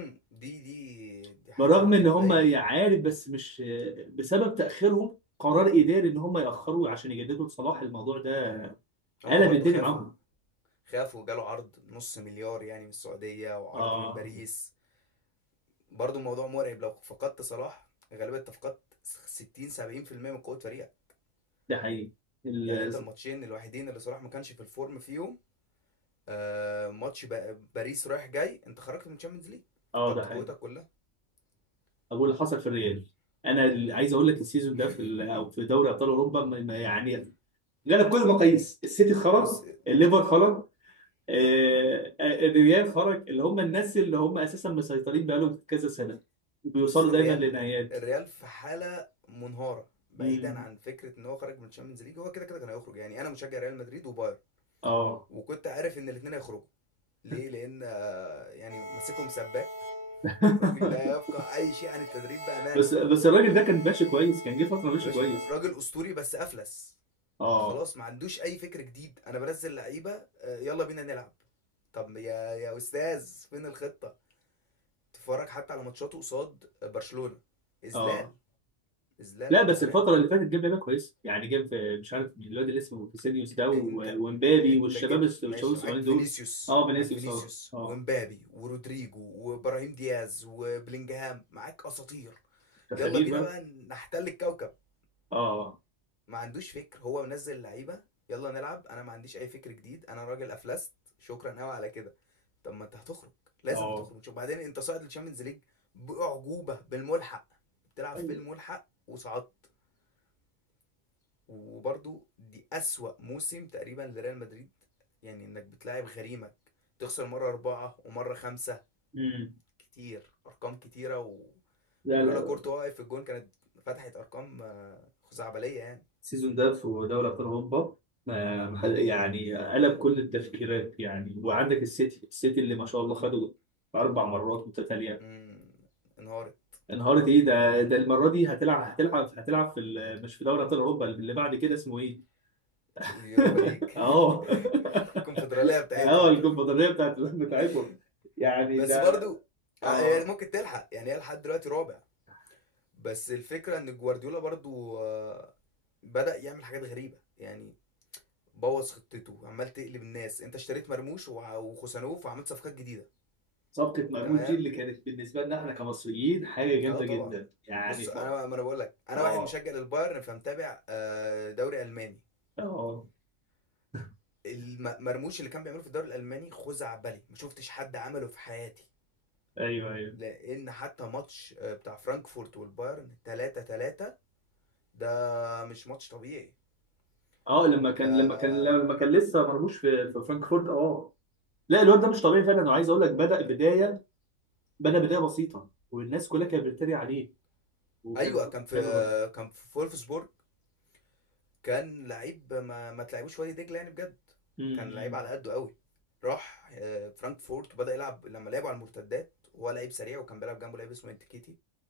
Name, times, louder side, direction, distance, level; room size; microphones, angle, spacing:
voice 1, 0.0-1.9 2.2-2.4 9.2-10.0 10.9-14.7 15.9-17.8 18.1-18.7 19.1-20.9 22.6-25.4 26.3-29.6 30.3-30.8 34.8-34.9 39.4-39.7 47.1-47.5 47.9-49.8 50.1-54.3 55.3-56.6 57.2-59.7 60.6-62.8 65.0-66.9 67.7-71.3 71.9-74.1 75.1-77.4 77.8-78.3 79.2-80.0 83.7-84.1 84.6-84.8 85.1-85.2 85.5-92.3 92.7-94.7 96.3-98.0 98.3-100.9 101.2-102.1 102.6-103.2 103.6-105.6 105.9-107.4 108.0-108.8 109.1-109.4 111.5-114.7 115.2-116.5 117.0-118.8 120.0-120.2 120.6-121.5 122.2-123.5 123.9-125.0 125.3-126.0 135.2-135.7 136.2-136.5 137.5-137.6 143.1-144.2 144.5-144.9 145.2-146.3 147.5-148.0 148.8-149.3 149.8-152.0 153.0-155.4 156.0-157.7 158.5-163.0 164.2-164.7 166.8-167.3 167.9-172.2 174.4-178.7 180.2-184.1 184.9-186.5 188.0-188.7 193.4-193.5 198.1-200.3 201.6-204.1 204.8-205.7 206.2-209.2 209.5-211.4, left 3 dB, 45° left, 1.0 m, -36 dB
voice 2, 1.6-5.1 5.4-8.7 9.3-10.0 13.7-14.3 21.7-22.1 22.4-23.0 29.9-30.4 32.1-33.0 33.4-37.3 37.9-40.6 41.3-46.2 46.6-47.9 50.2-50.6 54.8-55.2 60.2-61.1 62.7-65.4 67.4-67.8 77.9-78.2 79.5-86.3 86.7-87.4 87.7-87.9 92.9-93.5 95.3-95.7 103.7-104.0 108.1-108.4 119.1-119.5 122.0-122.6 126.3-127.9 128.3-133.5 133.9-135.2 136.9-142.2 143.0-145.2 145.6-147.9 148.4-149.2 149.8-150.2 163.7-168.3 169.2-169.4 172.6-173.0 173.9-174.1 179.6-180.2 187.5-191.1 191.7-194.0 194.8-195.6 195.9-197.3 198.0-198.4 198.7-199.0 204.6-205.2, right 2 dB, 10° right, 0.4 m, -26 dB
sound 1, 58.7-60.8 61.2-65.5, equal, 35° right, 0.8 m, -40 dB
2.8 x 2.2 x 3.3 m
omnidirectional pair, 1.2 m